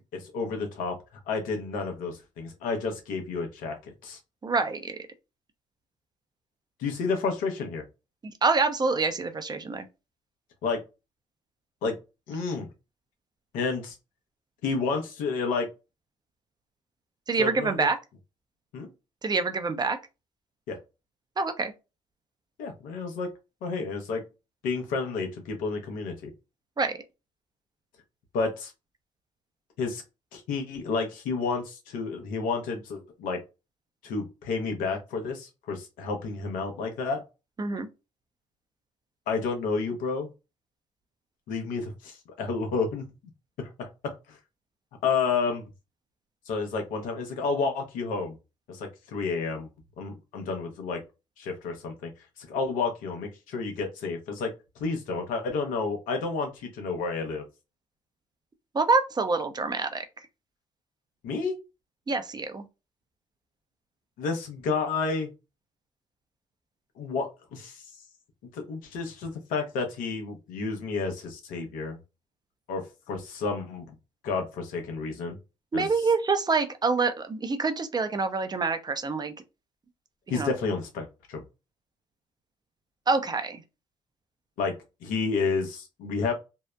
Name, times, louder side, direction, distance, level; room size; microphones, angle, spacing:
voice 1, 0.1-1.0 1.3-4.2 6.8-7.8 10.6-10.8 11.8-12.0 12.3-12.7 13.5-13.9 14.6-15.7 17.4-17.9 18.7-18.9 20.7-20.8 22.6-23.3 23.6-24.2 24.6-26.3 28.3-28.7 29.8-30.0 30.3-33.4 34.0-37.2 39.3-40.3 41.5-43.1 43.6-44.4 45.0-45.6 46.5-48.4 48.7-49.7 50.0-51.0 51.4-52.1 52.4-54.5 54.8-57.4 61.2-61.5 64.2-65.3 67.0-67.8 68.5-72.0 72.7-73.9 74.2-75.4 75.7-75.9 80.3-81.4 84.6-84.7 85.0-86.3, left 4 dB, 75° left, 0.7 m, -30 dB
voice 2, 4.4-5.0 8.4-9.9 17.3-18.0 19.2-20.0 21.4-21.7 26.8-27.0 37.6-37.9 58.7-60.0 62.1-62.6 75.7-79.3 80.3-80.5 83.1-83.6, right 4 dB, 30° right, 0.5 m, -26 dB
2.7 x 2.0 x 2.2 m
hypercardioid pair, 50°, 14 cm